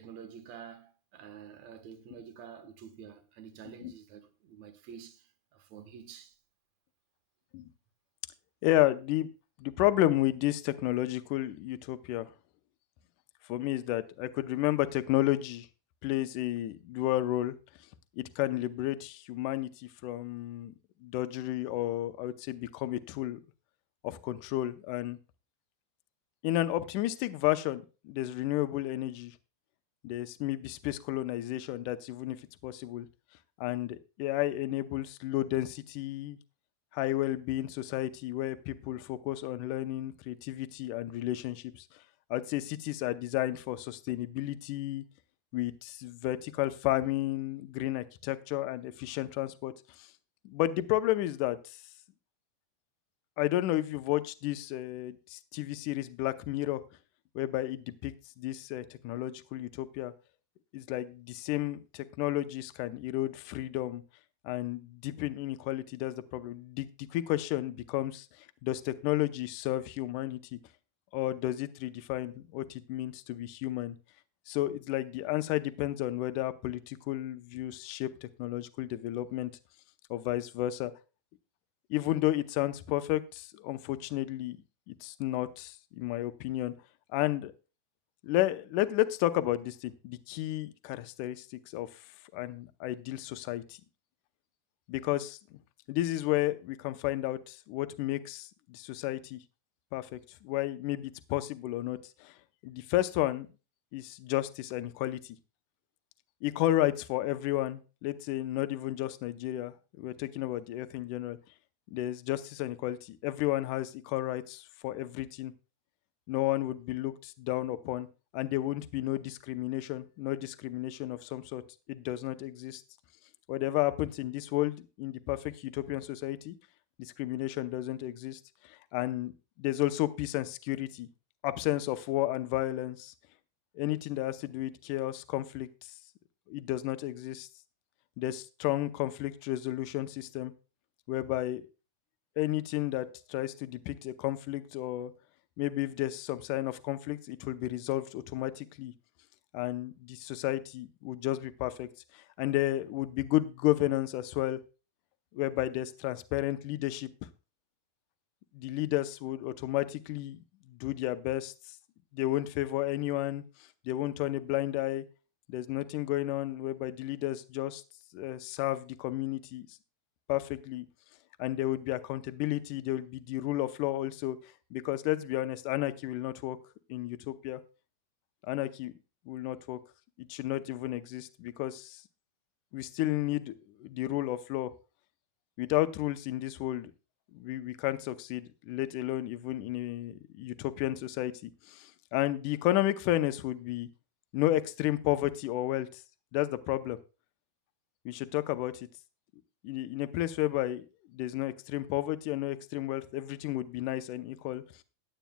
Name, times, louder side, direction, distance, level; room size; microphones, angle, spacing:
voice 1, 0.0-6.4, right 8 dB, 60° right, 2.1 m, -49 dB
voice 2, 8.6-9.3 9.6-12.3 13.5-15.7 16.0-17.6 18.2-20.7 21.0-23.4 24.0-25.2 26.4-29.3 30.0-32.4 32.6-33.1 33.6-36.4 36.9-41.9 42.3-45.0 45.5-50.1 50.5-51.8 53.4-56.8 57.4-60.1 60.7-64.0 64.4-68.3 68.6-70.6 71.1-74.0 74.5-79.5 80.1-80.9 81.9-84.6 84.9-86.7 87.1-87.5 88.2-91.5 91.7-91.9 92.3-93.8 94.9-95.6 95.9-99.4 99.9-102.3 102.6-103.5 103.9-105.4 106.4-111.4 111.9-115.5 116.3-118.1 118.3-121.6 121.9-122.8 123.5-126.6 127.0-129.3 129.6-131.1 131.4-133.1 133.8-135.9 136.5-137.5 138.2-140.5 141.1-141.6 142.4-145.1 145.6-148.9 149.5-151.9 152.1-154.6 155.3-157.1 158.5-160.4 160.7-161.8 162.1-163.4 163.9-165.0 165.5-167.8 168.1-169.7 170.3-170.9 171.4-174.4 174.7-176.6 176.9-177.6 178.5-178.9 179.3-179.8 180.3-182.0 182.7-183.6 183.8-184.7 185.6-186.9 187.3-193.9 194.3-196.0 196.3-197.0 198.1-198.9 199.6-200.9 201.1-204.6, left 15 dB, 80° left, 1.9 m, -32 dB
16.5 x 10.5 x 2.2 m
omnidirectional pair, 4.3 m